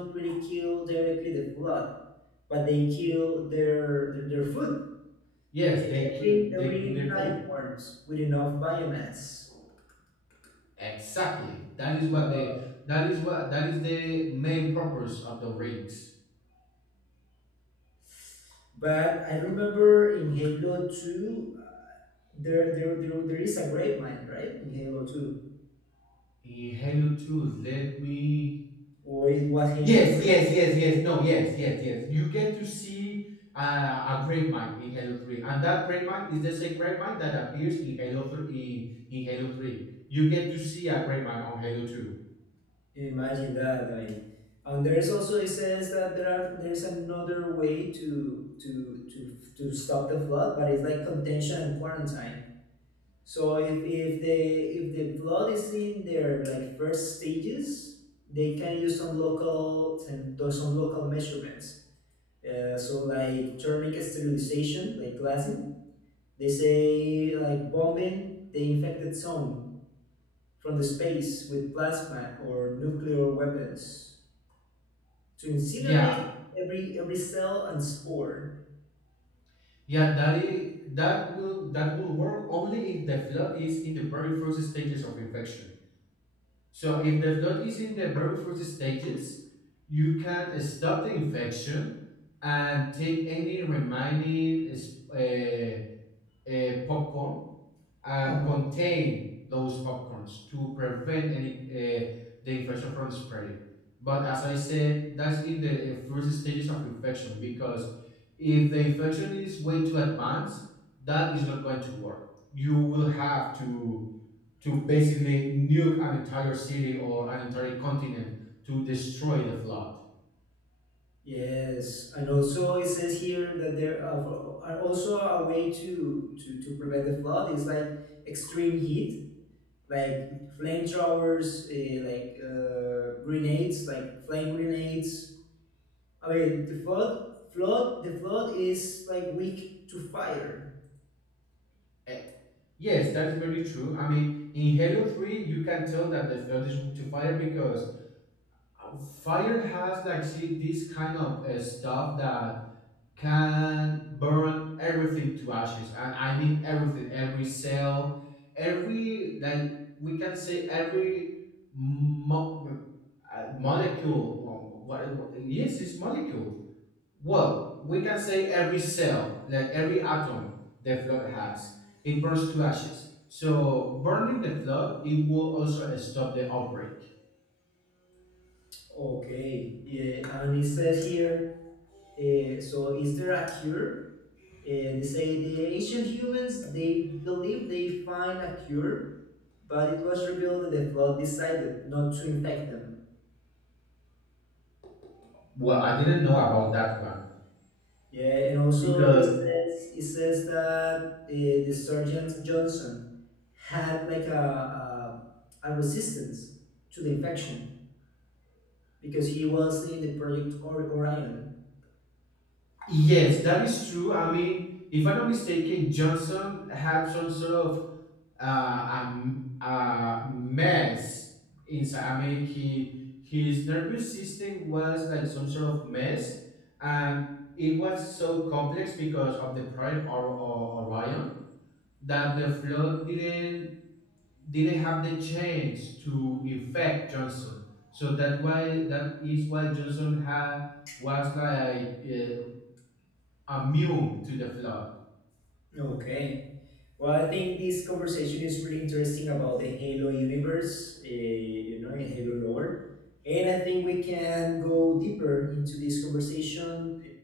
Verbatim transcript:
don't really kill directly the flood, but they kill their their, their food. Yes, they kill Every they kill every their food. life forms with enough biomass. Exactly. That is what they Uh, that is what that is the main purpose of the rigs. but I remember in Halo two, uh, there, there there there is a grape mine, right? In Halo two, In Halo two, let me or it was Halo Yes, three. yes, yes, yes. No, yes, yes, yes. You get to see uh, a great mine in Halo three, and that great mine is the same great mine that appears in Halo three. In, in Halo three, you get to see a great mine on Halo two. Imagine that. Like, and there's also it says that there are there's another way to to to to stop the flood, but it's like contention and quarantine. So if if the if the flood is in their like first stages, they can use some local some, do some local measurements. Uh, so like thermic sterilization, like glassing. They say like bombing the infected zone from the space with plasma or nuclear weapons to Yeah, incinerate every every cell and spore. yeah. That is, that will that will work only if the flood is in the very first stages of infection. So if the flood is in the very first stages, you can stop the infection and take any remaining uh, uh, popcorn and Uh-huh. contain those popcorns to prevent any uh, the infection from spreading. But as I said, that's in the uh, first stages of infection, because if the infection is way too advanced, that is not going to work. You will have to to basically nuke an entire city or an entire continent to destroy the flood. Yes, and also it says here that there are are also a way to, to, to prevent the flood is like extreme heat, like flamethrowers, uh, like uh, grenades, like flame grenades. I mean, the flood, flood, the flood is like weak to fire. Eh, Yes, that is very true. I mean, in Halo three, you can tell that the flood is to fire because fire has like see, this kind of uh, stuff that can burn everything to ashes, and I mean everything, every cell, every like we can say every mo- uh, molecule. Well, what, what, yes, it's molecule. Well, we can say every cell, like every atom the flood has, it burns to ashes. So burning the flood, it will also stop the outbreak. Okay, yeah, and it says here, uh, so is there a cure? Uh, they say the ancient humans, they believe they find a cure, but it was revealed that the flood decided not to infect them. Well, I didn't know about that one Yeah, and also it because says it says that uh, the Sergeant Johnson had like a, a a resistance to the infection because he was in the Project or- Orion. yes, that is true. I mean, if I'm not mistaken, Johnson had some sort of uh, um, uh, mess inside. I mean, he his nervous system was like some sort of mess, and it was so complex because of the Project or, or Orion that the flood didn't didn't have the chance to infect Johnson. So that why that is why Johnson had was like uh, immune to the flood. Okay. Well, I think this conversation is really interesting about the Halo universe, uh, you know, in Halo lore. And I think we can go deeper into this conversation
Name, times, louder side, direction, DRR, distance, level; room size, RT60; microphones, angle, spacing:
voice 1, 0.0-1.8 2.5-4.7 5.7-9.4 12.1-12.5 18.1-18.3 18.7-21.9 22.3-25.3 29.0-30.3 42.9-44.2 44.6-49.2 49.6-52.4 53.3-57.9 58.3-61.7 62.4-65.6 66.4-69.6 70.6-74.1 75.4-76.2 76.5-78.5 98.2-98.5 121.2-127.9 128.2-129.1 129.9-135.2 136.2-137.1 137.5-139.5 139.9-140.6 178.9-181.4 182.2-183.9 184.6-189.0 189.6-192.9 198.1-203.0 203.6-205.2 205.6-206.4 206.9-207.7 209.0-211.5 245.7-246.4 247.0-252.7 253.2-257.1, left 2 dB, 85° left, -5 dB, 2.4 m, -29 dB
voice 2, 5.5-7.3 9.5-9.6 10.8-12.5 12.9-16.1 26.4-28.5 29.8-33.1 33.5-38.8 39.1-39.8 40.1-42.1 75.8-76.2 79.9-85.7 86.7-89.3 89.9-91.9 92.4-95.8 96.5-97.4 98.0-99.2 99.5-102.0 102.4-103.5 104.0-107.8 108.4-110.6 111.0-112.1 112.5-114.0 114.6-118.3 118.6-119.9 142.1-142.2 142.8-147.9 148.8-152.5 153.2-158.1 158.5-159.7 160.0-161.3 161.7-162.8 163.3-166.5 167.2-170.5 170.8-171.8 172.0-173.0 173.3-176.9 181.9-182.0 184.5-184.6 195.5-197.2 198.8-199.3 212.9-214.6 214.9-217.8 218.4-219.3 219.6-221.2 221.7-222.8 223.3-226.3 226.8-227.2 227.6-231.3 232.0-233.7 234.4-237.6 237.9-240.6 241.0-242.5 243.5-244.8, equal, 55° left, -5 dB, 2.3 m, -28 dB
9.0 x 5.0 x 2.4 m, 0.83 s
head